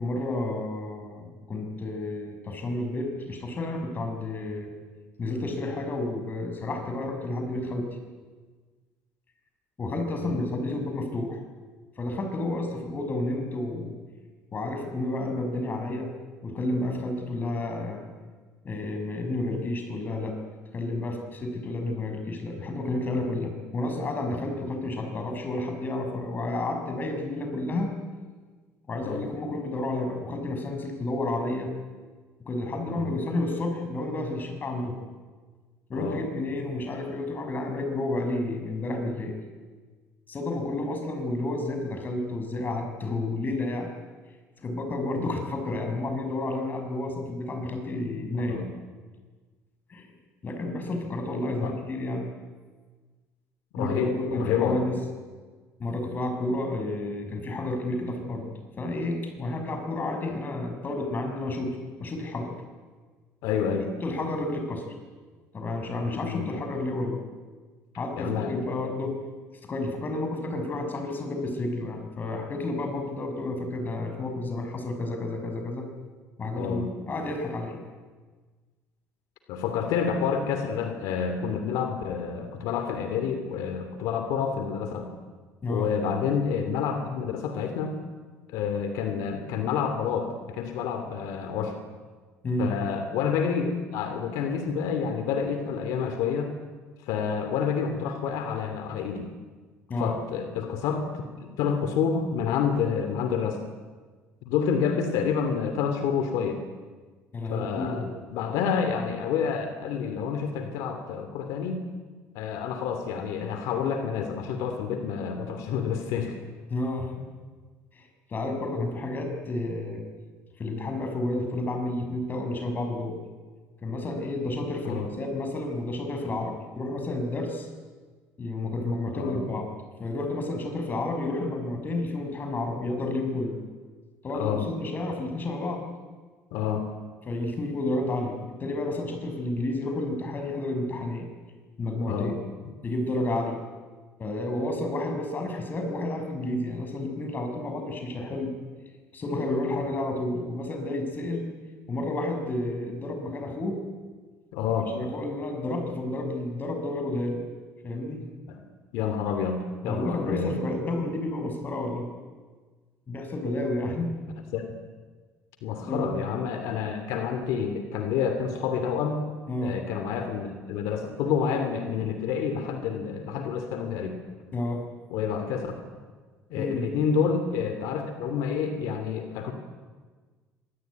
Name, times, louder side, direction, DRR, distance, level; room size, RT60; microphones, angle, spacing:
voice 1, 0.0-4.7 5.2-7.9 9.8-11.4 12.0-14.0 14.5-16.1 16.4-18.1 18.6-20.3 20.7-27.9 28.9-31.7 32.4-35.0 35.9-39.3 40.3-43.9 44.6-48.6 49.9-50.1 50.4-52.3 53.8-55.0 55.8-58.5 58.8-62.6 64.0-64.8 65.5-67.2 68.0-69.1 69.6-75.9 76.4-77.8 85.6-85.9 92.4-92.7 99.9-100.2 107.3-108.1 116.7-117.3 117.9-120.0 120.6-123.2 123.8-127.7 128.4-129.7 130.0-133.6 134.2-135.8 137.3-141.3 141.8-142.4 142.8-143.6 144.2-148.5 149.1-151.5 151.9-153.8 154.9-157.4 157.8-158.3 159.8-162.1 163.1-164.2 165.9-166.1 169.5-169.8 174.5-174.8 176.6-176.8, left 2 dB, 35° left, 5 dB, 6.1 m, -31 dB
voice 2, 53.7-54.8 63.4-63.9 66.1-66.5 68.2-68.5 76.5-76.9 79.5-85.1 85.7-88.0 88.5-91.8 92.6-96.5 97.1-99.3 100.0-103.6 104.4-106.6 107.5-108.0 108.3-111.8 112.3-116.4 124.8-125.1 129.1-129.4 134.3-134.6 136.5-136.8 142.1-142.4 154.5-154.9 158.5-158.6 158.9-160.6 164.5-164.8 165.6-169.2 169.6-174.1 175.1-175.7 176.5-179.5, left 7 dB, 85° left, 7 dB, 2.9 m, -28 dB
25.5 x 18.5 x 9.5 m, 1.4 s
cardioid pair, 115°, 6 cm